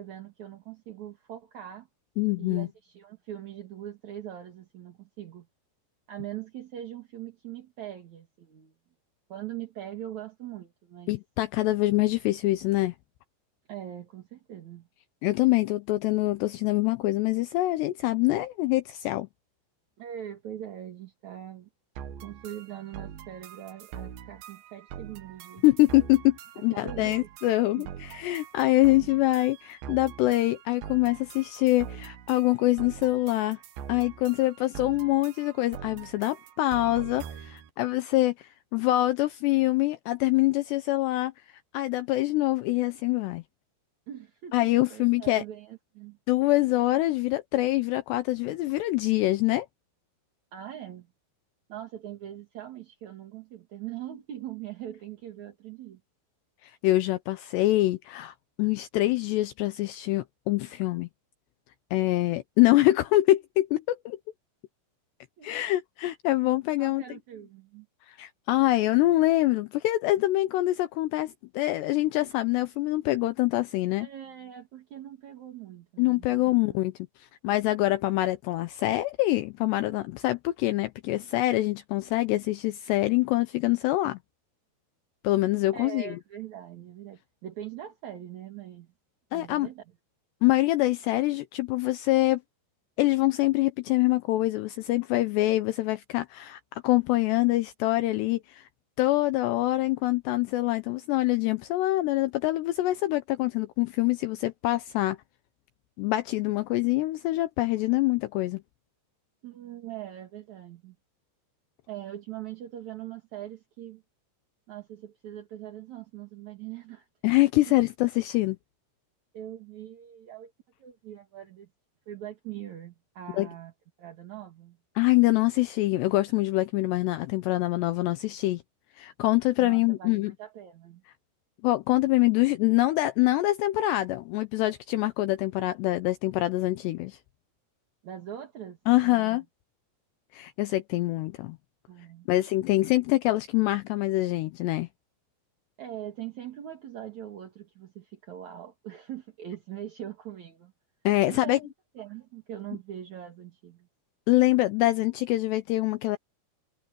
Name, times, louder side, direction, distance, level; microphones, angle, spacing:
voice 1, 0.0-1.9 2.4-5.5 6.1-8.7 9.3-11.1 13.7-14.9 20.0-21.7 22.2-25.6 26.7-27.3 27.8-27.9 28.8-29.1 44.1-46.2 50.5-51.1 51.7-56.0 62.2-62.3 65.4-65.5 66.8-67.9 74.0-76.8 85.7-88.9 89.3-89.8 109.4-111.0 111.9-114.0 114.7-117.1 117.7-117.8 119.3-120.5 120.8-121.7 122.1-123.7 124.0-124.8 129.6-131.0 138.0-138.8 139.0-139.4 141.9-142.3 145.8-150.7 151.3-153.9, right 11 dB, 50° right, 2.4 m, -42 dB
voice 2, 2.2-2.7 11.1-12.9 15.2-19.3 25.6-33.6 33.9-41.3 41.7-43.4 44.5-45.4 46.3-49.7 56.6-61.1 61.9-64.2 65.4-67.0 68.1-74.1 76.0-76.9 77.2-84.2 85.2-86.1 89.3-89.7 90.4-92.4 93.0-98.7 99.0-105.2 106.0-108.6 117.2-118.6 123.3-123.5 125.0-128.6 129.0-130.3 131.6-137.2 138.9-139.4 140.3-141.6 142.3-144.9 151.1-151.6 154.3-156.2, left 18 dB, 85° left, 2.4 m, -25 dB
sound 1, 22.0-37.7, right 9 dB, 70° right, 2.3 m, -43 dB
omnidirectional pair, 5.8 m